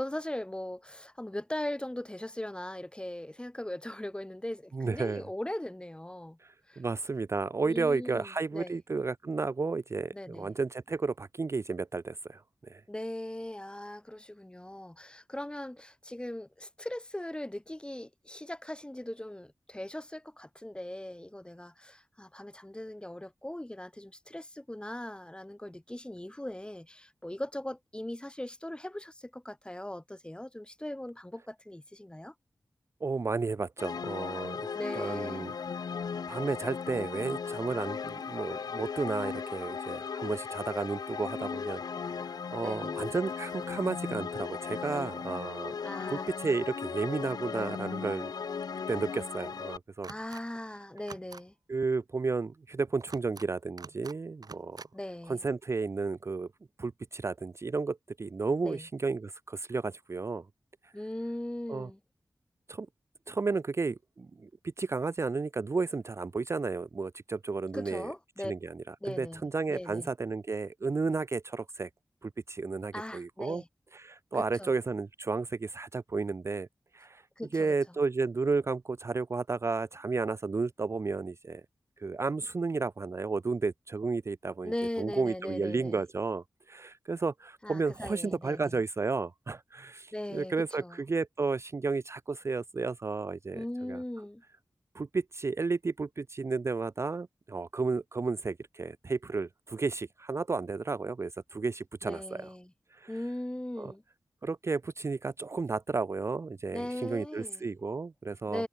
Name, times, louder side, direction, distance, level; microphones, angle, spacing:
voice 1, 0.0-6.4 6.7-6.8 7.6-8.8 10.1-10.5 12.9-32.3 34.7-35.5 42.6-43.0 45.8-46.3 50.1-51.5 54.9-55.4 58.6-58.9 60.9-62.0 67.7-68.5 69.0-70.1 72.9-73.7 74.3-74.7 77.4-77.8 84.6-86.0 87.6-88.8 90.1-91.0 93.5-94.4 102.0-102.7 103.1-104.0 106.7-107.7 108.5-108.7, left 1 dB, 15° left, 3.4 m, -39 dB
voice 2, 4.7-5.2 6.4-12.8 33.0-34.7 34.9-35.5 36.3-41.8 42.1-45.7 46.1-48.3 48.9-50.1 51.7-54.8 55.3-56.5 56.8-60.5 60.8-60.9 61.7-61.9 62.7-62.9 63.3-64.5 64.8-68.1 68.4-71.9 72.2-73.6 73.9-76.7 76.9-77.2 77.5-81.6 82.0-84.7 85.0-94.0 94.9-102.5 102.9-103.1 103.8-103.9 104.4-108.6, right 4 dB, 40° right, 0.4 m, -33 dB
sound 1, 33.8-49.8, left 6 dB, 70° left, 0.4 m, -37 dB
sound 2, 50.0-50.4 51.0-51.4 53.0-53.5 53.8-54.2 54.4-54.9, right 4 dB, 65° right, 4.8 m, -46 dB
cardioid pair, 55°, 7 cm